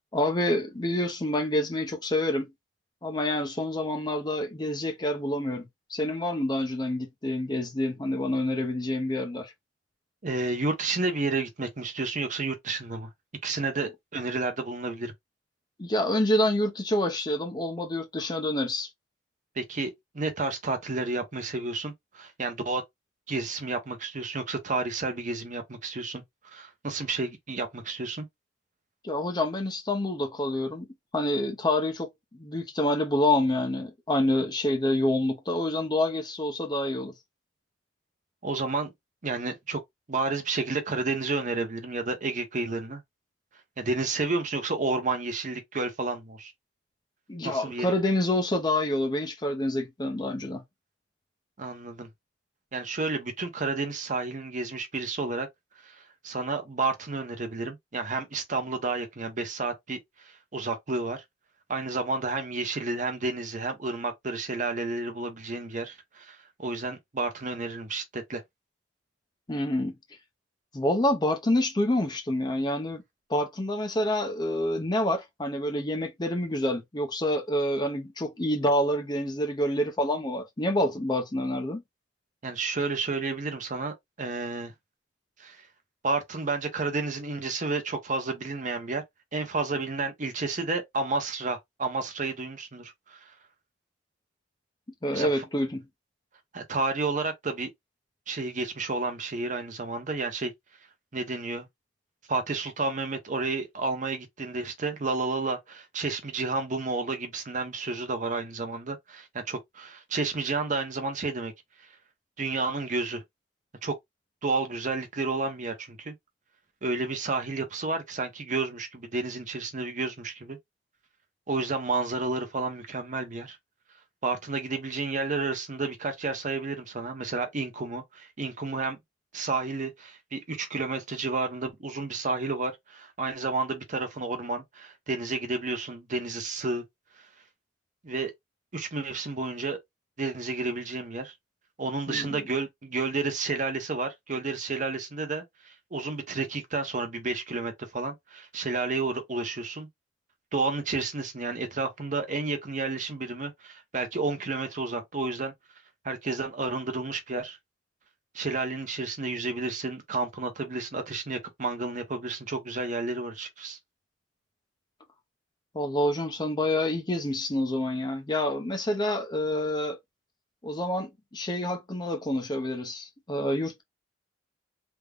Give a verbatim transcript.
Abi biliyorsun ben gezmeyi çok severim. Ama yani son zamanlarda gezecek yer bulamıyorum. Senin var mı daha önceden gittiğin, gezdiğin, hani bana önerebileceğin bir yerler? Ee, yurt içinde bir yere gitmek mi istiyorsun yoksa yurt dışında mı? İkisine de önerilerde bulunabilirim. Ya önceden yurt içi başlayalım. Olmadı yurt dışına döneriz. Peki ne tarz tatilleri yapmayı seviyorsun? Yani doğa gezisi mi yapmak istiyorsun yoksa tarihsel bir gezi mi yapmak istiyorsun? Nasıl bir şey yapmak istiyorsun? Ya hocam ben İstanbul'da kalıyorum. Hani tarihi çok büyük ihtimalle bulamam yani. Aynı şeyde yoğunlukta. O yüzden doğa gezisi olsa daha iyi olur. O zaman yani çok bariz bir şekilde Karadeniz'i önerebilirim ya da Ege kıyılarını. Ya deniz seviyor musun yoksa orman, yeşillik, göl falan mı olsun? Nasıl Ya bir yeri? Karadeniz olsa daha iyi olur. Ben hiç Karadeniz'e gitmedim daha önceden. Anladım. Yani şöyle bütün Karadeniz sahilini gezmiş birisi olarak sana Bartın'ı önerebilirim. Yani hem İstanbul'a daha yakın yani beş saat bir uzaklığı var. Aynı zamanda hem yeşilli hem denizi hem ırmakları şelaleleri bulabileceğin bir yer. O yüzden Bartın'ı öneririm şiddetle. Hmm. Valla Bartın'ı hiç duymamıştım ya. Yani Bartın'da mesela e, ne var? Hani böyle yemekleri mi güzel? Yoksa e, hani çok iyi dağları, denizleri, gölleri falan mı var? Niye Bartın, Bartın'ı önerdin? Yani şöyle söyleyebilirim sana. eee, Bartın bence Karadeniz'in incisi ve çok fazla bilinmeyen bir yer. En fazla bilinen ilçesi de Amasra. Amasra'yı duymuşsundur. E, Mesela evet duydum. Ha, tarihi olarak da bir şeyi geçmiş olan bir şehir aynı zamanda. Yani şey ne deniyor? Fatih Sultan Mehmet orayı almaya gittiğinde işte la la la la Çeşmi Cihan bu mu ola gibisinden bir sözü de var aynı zamanda. Yani çok Çeşmi Cihan da aynı zamanda şey demek. Dünyanın gözü. Yani çok doğal güzellikleri olan bir yer çünkü. Öyle bir sahil yapısı var ki sanki gözmüş gibi denizin içerisinde bir gözmüş gibi. O yüzden manzaraları falan mükemmel bir yer. Bartın'a gidebileceğin yerler arasında birkaç yer sayabilirim sana. Mesela İnkumu. İnkumu hem sahili bir üç kilometre civarında uzun bir sahili var. Aynı zamanda bir tarafın orman. Denize gidebiliyorsun. Denizi sığ ve üç mevsim boyunca denize girebileceğim bir yer. Onun dışında Hmm. Göl, Gölderesi Şelalesi var. Gölderesi Şelalesi'nde de uzun bir trekkingden sonra bir beş kilometre falan şelaleye uğra- ulaşıyorsun. Doğanın içerisindesin. Yani etrafında en yakın yerleşim birimi belki on kilometre uzakta. O yüzden herkesten arındırılmış bir yer. Şelalenin içerisinde yüzebilirsin, kampını atabilirsin, ateşini yakıp mangalını yapabilirsin. Çok güzel yerleri var açıkçası. Vallahi hocam sen bayağı iyi gezmişsin o zaman ya. Ya mesela e, o zaman şey hakkında da konuşabiliriz. E, yurt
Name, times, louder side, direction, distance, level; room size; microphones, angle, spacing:
voice 1, 0.1-2.5 3.0-9.5 13.8-13.9 15.8-18.9 29.0-30.9 31.1-32.1 32.4-37.1 47.3-50.6 69.5-70.0 70.7-73.0 73.3-81.8 95.0-95.9 142.1-142.4 165.7-170.0 170.6-173.8, left 1 dB, 20° left, 0.6 m, -27 dB
voice 2, 10.2-13.1 13.4-15.1 19.6-22.8 23.3-28.3 38.4-38.9 39.2-39.8 40.1-43.0 43.8-46.5 47.4-47.9 51.6-52.1 52.7-55.5 55.8-61.2 61.7-68.4 82.4-84.7 85.4-85.6 86.0-89.0 89.3-93.3 95.1-95.4 96.5-97.7 98.3-100.5 101.1-101.7 102.3-111.5 112.4-113.2 113.8-113.9 114.4-116.1 116.8-120.6 121.5-123.6 124.2-129.0 129.3-136.8 138.0-138.3 138.7-139.8 140.2-141.3 141.8-149.9 150.5-155.5 156.0-157.6 158.3-163.8, right 3 dB, 40° right, 0.7 m, -31 dB
3.5 x 2.1 x 3.4 m
head